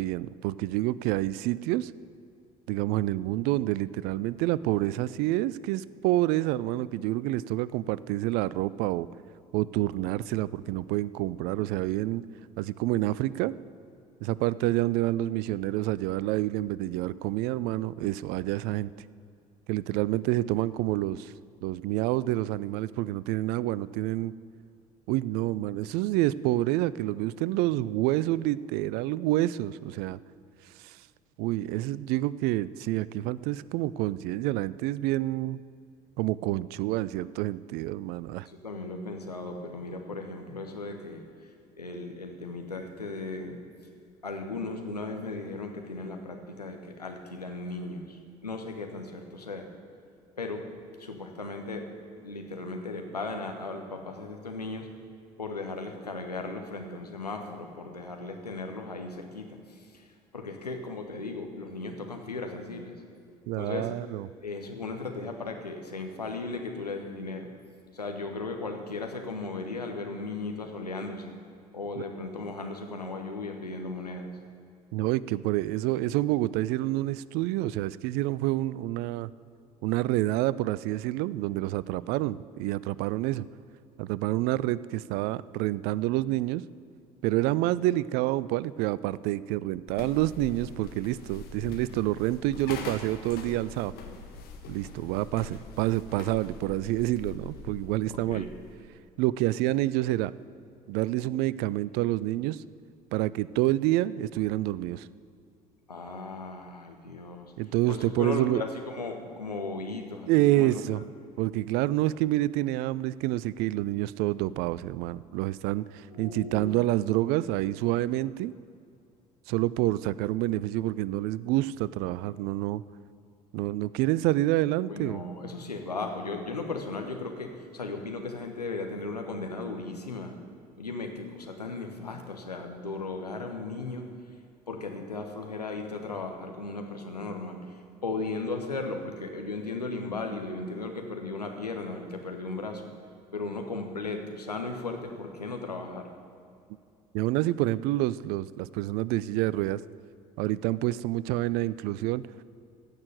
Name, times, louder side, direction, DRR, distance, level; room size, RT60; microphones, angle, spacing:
voice 1, 0.0-1.9 2.7-9.1 9.5-12.2 12.6-13.5 14.2-18.9 19.7-21.3 21.6-24.3 25.1-30.2 30.8-31.0 31.4-35.6 36.2-38.5 63.5-64.3 74.9-79.3 79.8-83.5 84.0-86.6 87.2-93.9 94.7-98.4 99.2-100.3 100.9-102.6 103.1-105.1 107.6-108.6 110.3-111.0 111.4-118.5 119.5-122.8 123.5-125.2 147.1-149.8 150.4-152.3, right 16 dB, 55° right, 19 dB, 0.4 m, -28 dB
voice 2, 38.4-41.2 41.8-43.6 44.2-49.7 50.4-50.7 51.0-51.9 52.2-54.9 55.4-60.1 60.3-62.9 63.6-63.9 64.4-67.5 67.9-71.4 71.7-74.3 98.1-98.5 105.9-107.5 107.9-110.8 116.1-116.7 124.9-130.3 130.8-134.1 134.7-142.9 143.3-146.1, left 3 dB, 85° left, 4 dB, 1.1 m, -36 dB
sound 1, 89.9-98.8, left 4 dB, 55° left, 1.6 m, -43 dB
15.5 x 6.6 x 9.1 m, 2.4 s
figure-of-eight pair, 60°, 20 cm